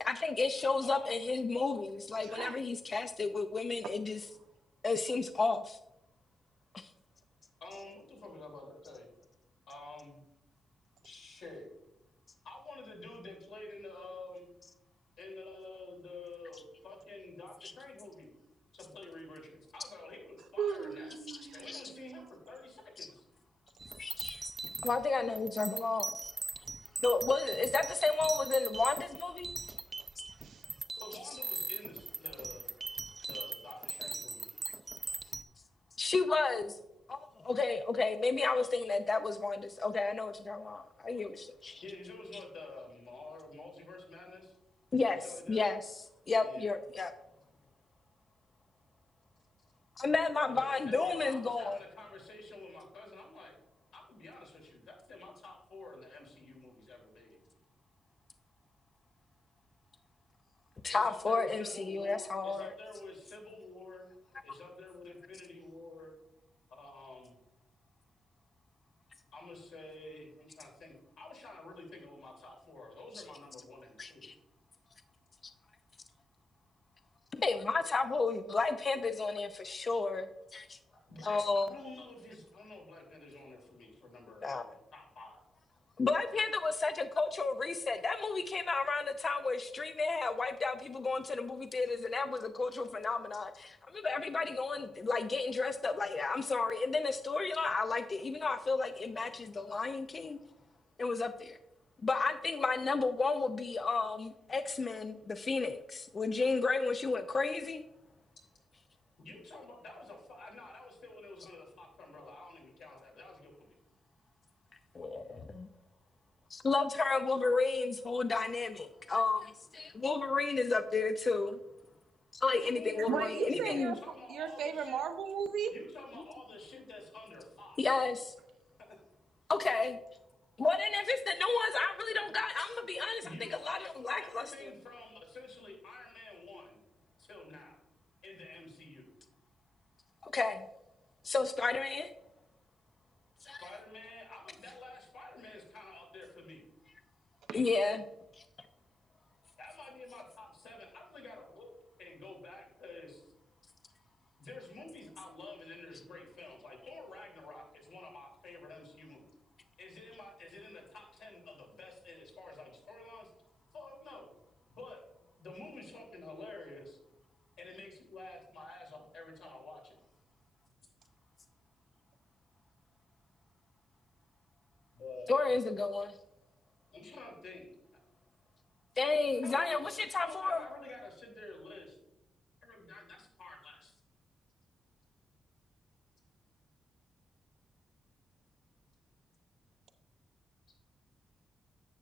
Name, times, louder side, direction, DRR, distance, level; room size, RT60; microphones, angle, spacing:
voice 1, 0.0-4.2 4.8-5.8 6.7-6.9 17.6-17.7 21.7-21.8 23.0-23.1 24.0-24.4 24.8-26.1 27.0-29.5 36.0-36.8 37.1-41.8 44.9-45.8 46.3-47.1 50.0-51.8 60.8-62.7 73.1-73.2 74.0-74.3 77.3-80.8 81.2-81.7 84.4-84.6 86.0-100.4 101.0-101.6 102.0-107.8 114.9-115.7 116.5-121.6 122.3-123.9 127.8-128.3 129.5-130.0 130.6-134.5 140.2-140.7 141.2-142.1 143.5-143.6 147.5-148.0 175.3-176.2 179.0-180.6, left 3 dB, 35° left, 9 dB, 0.4 m, -32 dB
voice 2, 0.8-1.3 7.6-9.1 9.7-10.2 11.0-11.7 12.4-14.5 15.2-18.3 18.7-21.1 21.5-23.2 30.9-32.7 33.3-34.5 35.2-35.3 41.8-44.6 45.2-45.7 46.4-46.7 50.5-53.5 53.9-57.4 60.9-64.1 64.4-66.1 66.7-67.4 69.3-74.3 81.1-85.4 109.2-113.8 122.5-125.0 125.7-127.8 128.8-129.0 133.1-136.8 137.2-137.8 138.2-139.1 143.4-146.7 149.6-151.7 152.0-153.3 154.4-159.3 159.8-163.3 163.7-164.3 164.7-165.0 165.4-167.0 167.6-170.0 174.9-175.3 176.9-177.7 179.4-182.0 182.6-184.0, left 2 dB, 90° left, 0 dB, 2.9 m, -50 dB
voice 3, 2.2-2.8 20.6-22.3 30.4-30.6 123.1-124.0 124.3-125.7, right 7 dB, 90° right, 8 dB, 0.7 m, -37 dB
sound 1, 23.8-35.4, right 3 dB, 25° right, 0.4 m, -40 dB
11.0 x 7.8 x 2.4 m, 0.87 s
wide cardioid pair, 130°, 0 cm